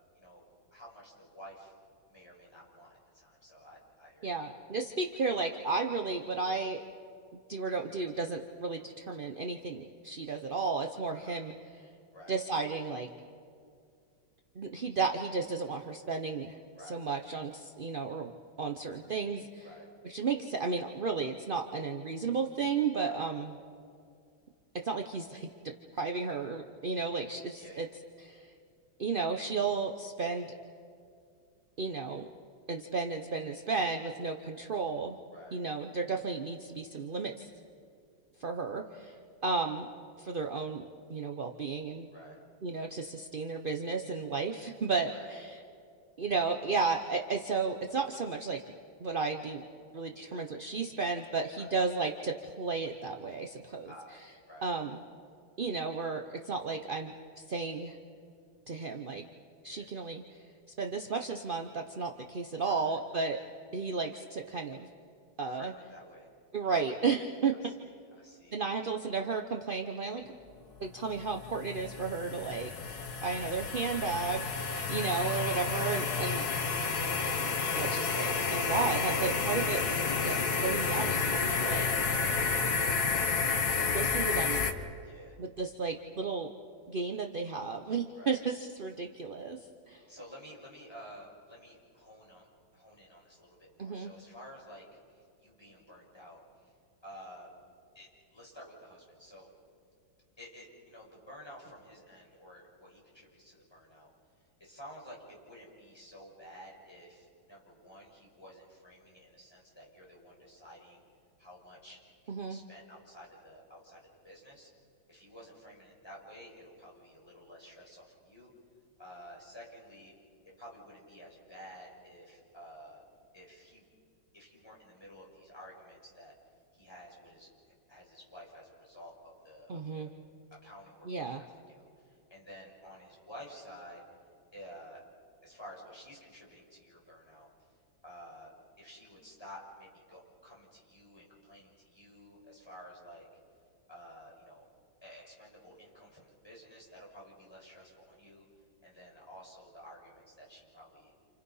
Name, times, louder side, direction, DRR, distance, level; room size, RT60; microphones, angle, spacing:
voice 1, 0.1-0.4 0.7-1.7 2.1-4.4 11.1-11.4 12.1-12.4 16.7-17.0 19.6-19.9 23.0-23.2 27.6-27.9 35.3-35.6 42.1-42.4 45.1-45.4 50.1-50.5 51.6-51.7 53.8-54.7 59.6-59.9 62.6-63.0 65.5-66.3 67.5-68.6 74.7-75.2 85.0-85.4 88.1-88.4 90.1-92.4 92.7-96.7 97.0-97.5 97.9-99.5 100.4-104.1 104.6-111.0 111.4-112.0 112.4-114.7 115.1-118.5 119.0-120.1 120.6-123.0 123.3-123.9 124.3-126.3 126.7-127.5 127.9-130.1 130.6-131.1 131.3-134.0 134.5-135.0 135.4-137.5 138.0-138.5 138.8-143.3 143.9-144.6 145.0-148.4 148.8-151.3, equal, 10° left, -4 dB, 6.2 m, -52 dB
voice 2, 4.2-6.9 7.5-11.5 12.3-13.1 14.6-16.6 16.9-18.3 18.6-19.7 20.0-23.5 24.8-25.5 25.9-27.9 28.2-28.5 29.0-30.5 31.8-32.3 32.7-35.2 35.5-37.5 38.4-39.1 39.4-39.9 40.2-42.1 42.6-45.6 46.2-48.6 49.0-49.6 49.9-53.9 54.6-55.0 55.6-58.0 58.7-59.2 59.6-60.4 60.8-63.4 63.7-64.9 65.4-65.7 66.5-67.5 68.5-70.2 70.8-76.4 77.7-79.8 80.2-80.4 80.6-82.2 83.6-84.7 85.4-86.5 86.9-89.6 89.9-90.0 93.8-94.1 112.3-112.6 129.7-130.1 131.0-131.4, right 4 dB, 45° right, 3 dB, 0.7 m, -33 dB
sound 1, 70.9-84.7, left 5 dB, 55° left, 1.8 m, -31 dB
29.5 x 29.0 x 5.6 m, 2.4 s
omnidirectional pair, 2.1 m